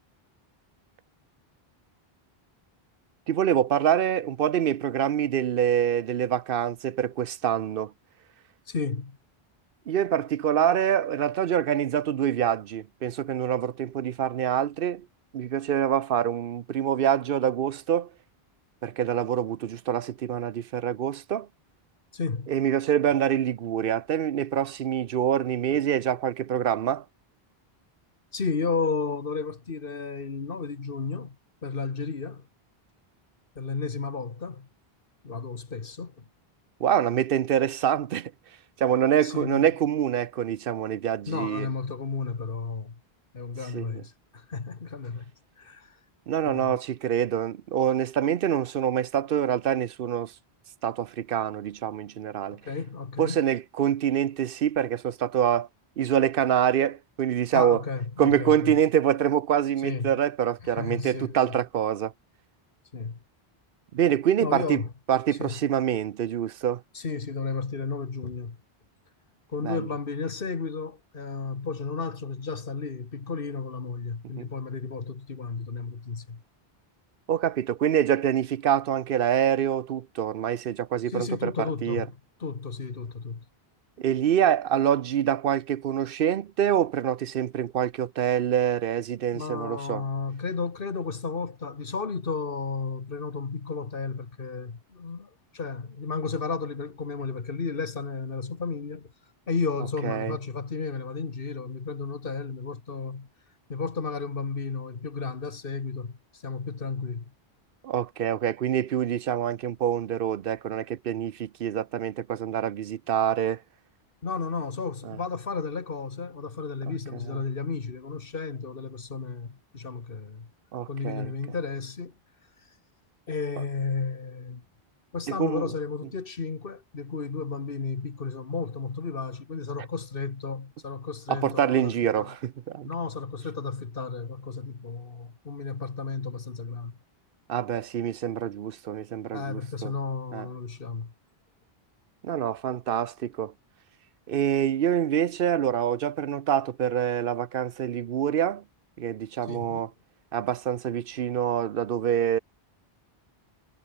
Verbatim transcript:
Ti volevo parlare un po' dei miei programmi delle, delle vacanze per quest'anno. Sì, Io in particolare, in realtà ho già organizzato due viaggi, penso che non avrò tempo di farne altri. Mi piaceva fare un primo viaggio ad agosto, perché da lavoro ho avuto giusto la settimana di Ferragosto, sì. e mi piacerebbe andare in Liguria. A te nei prossimi giorni, mesi, hai già qualche programma? Sì, io dovrei partire il nove di giugno per l'Algeria, per l'ennesima volta, vado spesso. Wow, una meta interessante. Diciamo, non è, co- Sì, non è comune, ecco, diciamo, nei no, non è viaggi. molto comune, però è un grande Sì. paese. Un grande paese. No, no, no, Eh, ci credo. Onestamente non sono mai stato in realtà in nessuno s- stato africano, diciamo in generale. ok, ok. Forse nel continente sì, perché sono stato a Isole Canarie, quindi Ah, ok, diciamo ok, come ok. continente potremmo quasi Sì, mettere, però chiaramente è sì, sì, tutt'altra cosa. sì. Bene, quindi No, parti, io parti sì, prossimamente, giusto? sì, sì, dovrei partire il nove giugno. Con due Bello. bambini al seguito, eh, poi c'è un altro che già sta lì, piccolino, con la moglie, quindi Mhm. poi me li riporto tutti quanti, torniamo tutti insieme. Ho capito, quindi hai già pianificato anche l'aereo, tutto, ormai sei già quasi Sì, sì, pronto per tutto, tutto, partire. tutto, sì, tutto, tutto. E lì a- alloggi da qualche conoscente o prenoti sempre in qualche hotel, residence, non lo so. Ma credo, credo questa volta, di solito prenoto un piccolo hotel perché, eh, cioè, rimango separato lì per- con mia moglie perché lì lei sta ne- nella sua famiglia e io, Ok, insomma, mi faccio i fatti miei, me ne vado in giro, mi prendo un hotel, mi porto, mi porto magari un bambino, il più grande a seguito, stiamo più tranquilli. ok, ok, quindi più diciamo anche un po' on the road, ecco, non è che pianifichi esattamente cosa andare a visitare. No, no, no, so- Eh, vado a fare delle cose, vado a fare delle visite, ok, a visitare degli amici, dei conoscenti o delle persone, diciamo, che ok, condividono i miei ok. interessi. E E quest'anno però com- saremo tutti e cinque, di cui due bambini piccoli sono molto molto vivaci, quindi sarò costretto, sarò a costretto portarli ad in giro. affittare, no, sarò costretto ad affittare qualcosa tipo un mini appartamento abbastanza grande, Ah beh, sì, mi sembra giusto, mi sembra eh, perché giusto. sennò Eh. non riusciamo. No, no, fantastico. E io invece, allora, ho già prenotato per eh, la vacanza in Liguria, che Sì, diciamo è abbastanza vicino da dove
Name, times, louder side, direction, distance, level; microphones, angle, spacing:
voice 1, 3.3-7.9 9.9-15.1 15.3-18.1 18.8-21.5 22.5-27.0 36.8-38.3 38.8-41.7 43.7-44.0 46.3-50.3 50.8-52.6 53.2-55.7 56.0-57.8 58.2-62.1 63.9-64.8 65.1-66.8 69.6-69.9 74.4-74.5 77.3-82.0 84.0-90.0 100.0-100.4 107.8-113.6 115.1-115.2 120.7-121.3 125.3-125.7 131.3-132.9 137.5-139.9 140.3-140.5 142.2-143.5 144.3-148.6 149.0-149.9 150.3-152.4, right 10 dB, 65° right, 0.8 m, -26 dB
voice 2, 8.7-9.2 22.1-22.5 28.3-31.4 31.6-32.5 33.6-34.7 35.2-36.2 39.2-39.7 41.3-43.0 43.3-45.3 45.6-46.0 46.4-46.8 52.5-53.4 57.5-58.8 59.8-60.1 60.6-61.6 62.9-63.2 64.4-64.9 65.4-65.6 66.9-68.6 69.5-76.4 81.1-83.4 89.3-99.1 99.5-103.3 103.7-107.3 114.2-120.5 120.9-122.1 123.3-124.6 125.1-132.3 132.8-137.0 139.3-141.1 149.5-149.9, left 4 dB, 65° left, 1.8 m, -33 dB
omnidirectional pair, 1.0 m